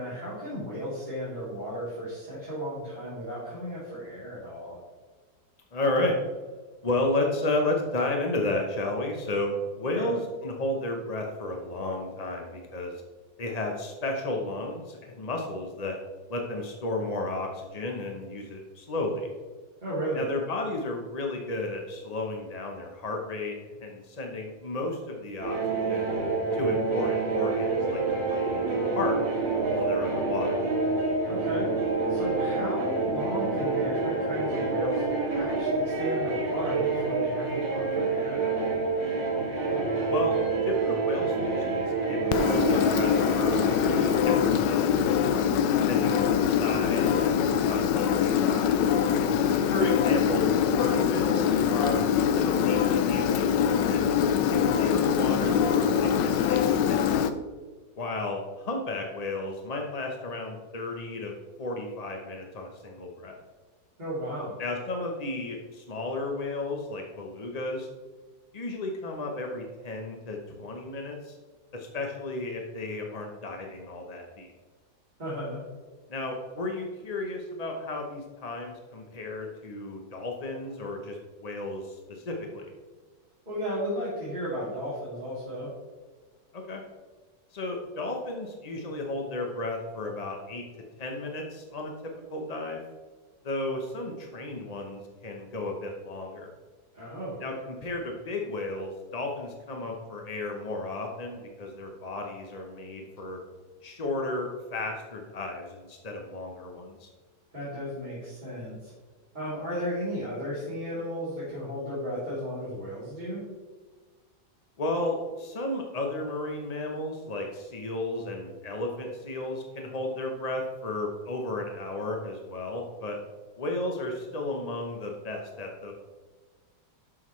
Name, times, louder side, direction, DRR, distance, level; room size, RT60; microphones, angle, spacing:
voice 1, 0.0-4.8 9.8-10.2 19.8-20.2 31.2-31.6 32.1-38.5 49.2-49.9 64.0-64.5 75.2-75.6 83.4-85.7 96.9-97.4 107.5-108.9 109.3-113.4, equal, 25° right, -11 dB, 3.1 m, -34 dB
voice 2, 5.7-6.1 6.8-13.0 13.4-16.0 16.3-19.4 20.1-26.2 26.5-29.2 29.7-30.6 40.1-45.5 45.8-48.8 49.7-54.2 54.5-57.3 58.0-61.3 61.6-63.4 64.6-67.9 68.5-71.4 71.7-74.5 76.1-82.7 86.5-86.8 87.5-90.6 91.0-91.9 92.3-92.8 93.4-96.5 97.4-103.4 103.8-107.1 114.8-123.2 123.6-125.9, left 2 dB, 45° left, 1 dB, 0.5 m, -33 dB
sound 1, 25.4-44.2, right 3 dB, 75° right, 2.7 m, -28 dB
Engine, 42.3-57.3, left 8 dB, 75° left, 1.2 m, -24 dB
12.0 x 5.9 x 3.1 m, 1.4 s
omnidirectional pair, 2.0 m